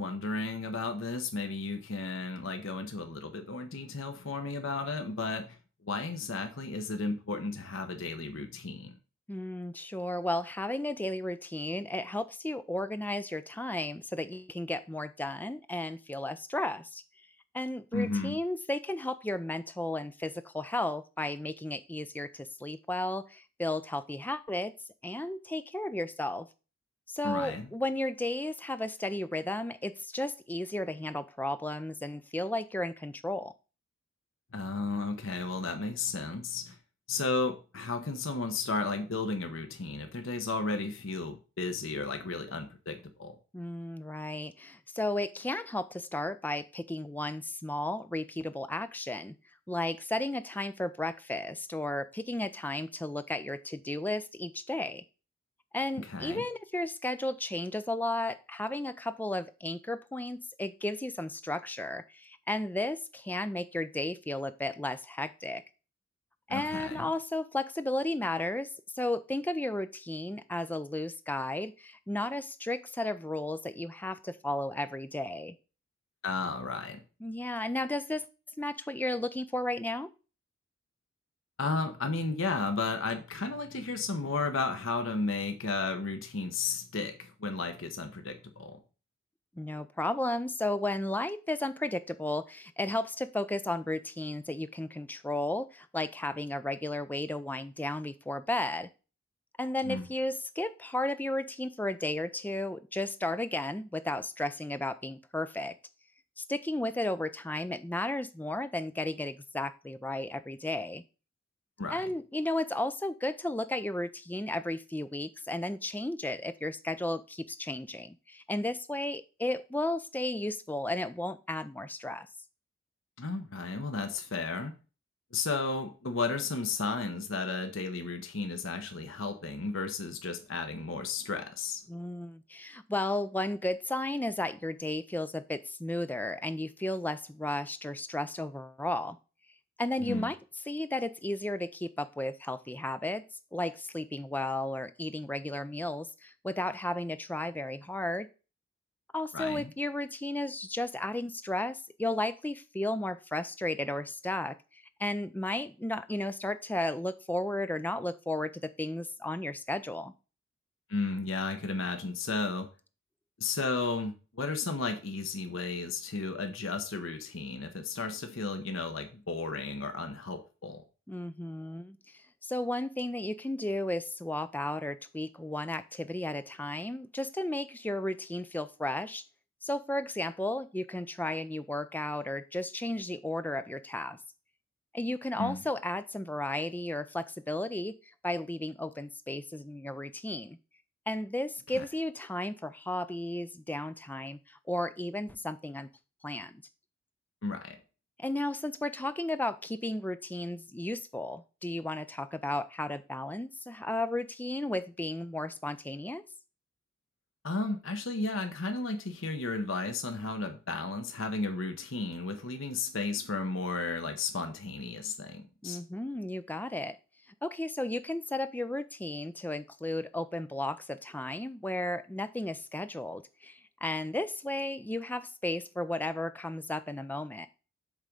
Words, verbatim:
wondering about this, maybe you can like go into a little bit more detail for me about it, but why exactly is it important to have a daily routine? Mm, sure. Well, having a daily routine, it helps you organize your time so that you can get more done and feel less stressed. And Hmm. routines, they can help your mental and physical health by making it easier to sleep well, build healthy habits, and take care of yourself. So, Right. when your days have a steady rhythm, it's just easier to handle problems and feel like you're in control. Oh, okay. Well, that makes sense. So, how can someone start like building a routine if their days already feel busy or like really unpredictable? Mm, right. So it can help to start by picking one small, repeatable action, like setting a time for breakfast or picking a time to look at your to do list each day. And even Okay. if your schedule changes a lot, having a couple of anchor points, it gives you some structure. And this can make your day feel a bit less hectic. And Okay. also, flexibility matters. So, think of your routine as a loose guide, not a strict set of rules that you have to follow every day. All right. Yeah. Now, does this match what you're looking for right now? Um, I mean, yeah, but I'd kind of like to hear some more about how to make a routine stick when life gets unpredictable. No problem. So, when life is unpredictable, it helps to focus on routines that you can control, like having a regular way to wind down before bed. And then if you skip part of your routine for a day or two, just start again without stressing about being perfect. Sticking with it over time, it matters more than getting it exactly right every day. Right. And, you know, it's also good to look at your routine every few weeks and then change it if your schedule keeps changing. And this way, it will stay useful and it won't add more stress. All right. Well, that's fair. So, what are some signs that a daily routine is actually helping versus just adding more stress? Mm. Well, one good sign is that your day feels a bit smoother and you feel less rushed or stressed overall. And then you Hmm. might see that it's easier to keep up with healthy habits like sleeping well or eating regular meals without having to try very hard. Also, if Right. your routine is just adding stress, you'll likely feel more frustrated or stuck and might not, you know, start to look forward or not look forward to the things on your schedule. Mm, yeah, I could imagine so. So, what are some like easy ways to adjust a routine if it starts to feel, you know, like boring or unhelpful? hmm So, one thing that you can do is swap out or tweak one activity at a time just to make your routine feel fresh. So, for example, you can try a new workout or just change the order of your tasks. And you can Hmm. also add some variety or flexibility by leaving open spaces in your routine. And this Okay. gives you time for hobbies, downtime, or even something unplanned. Right. And now, since we're talking about keeping routines useful, do you want to talk about how to balance a routine with being more spontaneous? Um, actually, yeah, I'd kind of like to hear your advice on how to balance having a routine with leaving space for more like spontaneous things. hmm you got it. Okay, so you can set up your routine to include open blocks of time where nothing is scheduled. And this way, you have space for whatever comes up in the moment.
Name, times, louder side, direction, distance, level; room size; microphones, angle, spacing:
voice 1, 0.0-5.6 5.8-8.9 17.9-18.4 27.2-27.7 34.5-36.8 37.1-43.4 56.0-56.4 66.5-67.1 76.2-77.0 81.6-88.8 99.8-100.1 111.8-112.0 123.2-124.7 125.3-131.8 140.0-140.3 149.3-149.7 160.9-162.7 163.4-170.8 185.4-185.6 191.7-191.8 197.4-197.8 207.4-215.8, left 3 dB, 80° left, 0.9 m, -34 dB
voice 2, 9.3-17.0 17.5-24.7 25.0-26.5 27.1-33.5 43.5-49.4 49.7-55.0 55.7-65.6 66.5-75.6 77.2-78.2 78.6-80.1 89.6-98.9 99.6-105.7 106.4-111.0 111.9-122.3 131.9-139.2 139.8-140.4 140.7-143.2 143.5-148.3 149.1-160.1 171.1-179.2 179.6-184.2 184.9-187.9 188.2-190.6 191.1-195.9 196.2-196.6 198.2-206.2 215.6-217.0 217.4-227.5, left 1 dB, 10° left, 0.4 m, -34 dB
7.4 x 3.7 x 5.2 m
head